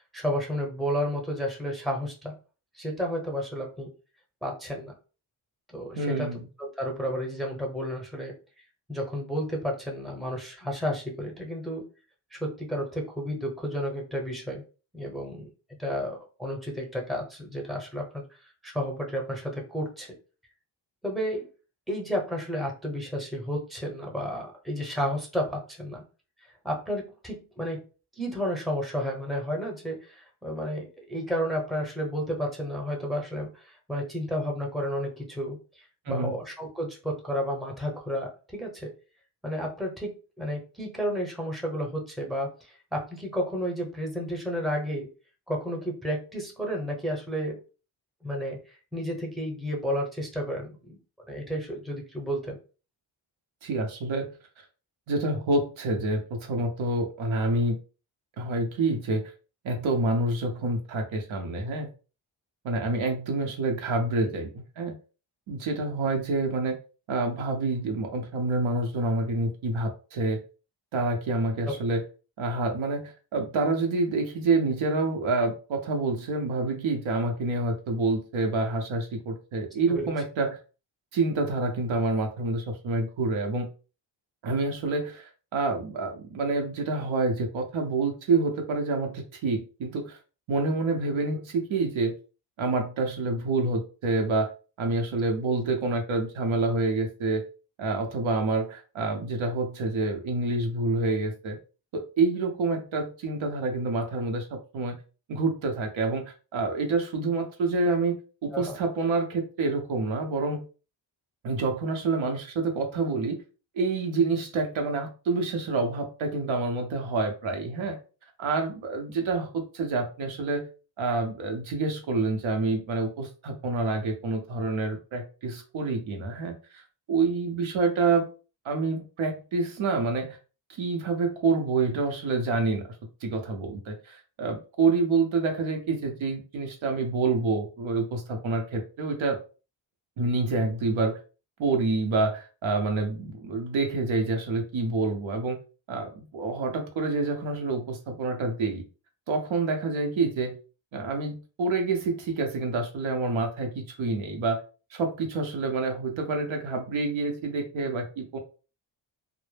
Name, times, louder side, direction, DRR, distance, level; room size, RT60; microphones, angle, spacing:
voice 1, 0.1-2.4 2.7-3.9 4.4-4.9 5.7-6.3 6.6-8.3 8.9-11.8 12.3-14.6 14.9-15.5 15.8-18.2 18.6-20.1 21.0-21.5 21.9-26.0 26.6-27.8 28.2-38.9 39.4-45.1 45.5-47.6 48.2-51.0 51.3-52.6 64.2-64.3 71.7-71.8 79.9-80.1 95.4-95.5 108.5-108.7, equal, ahead, 0 dB, 0.7 m, -32 dB
voice 2, 5.9-6.5 36.1-36.4 53.6-54.3 55.1-57.8 58.4-59.3 59.6-61.9 62.6-64.5 64.8-64.9 65.5-66.8 67.1-70.4 70.9-72.0 72.4-80.6 81.1-83.7 84.4-90.2 90.5-92.1 92.6-94.5 94.8-97.4 97.8-101.6 101.9-105.0 105.3-110.6 111.4-113.4 113.7-118.0 118.4-120.6 121.0-128.2 128.6-130.4 130.8-132.8 133.2-139.4 140.2-141.2 141.6-145.6 145.9-148.9 149.3-150.6 150.9-154.6 154.9-158.4, right 3 dB, 70° right, 4 dB, 0.7 m, -27 dB
2.0 x 2.0 x 3.2 m, 0.34 s
cardioid pair, 85°, 48 cm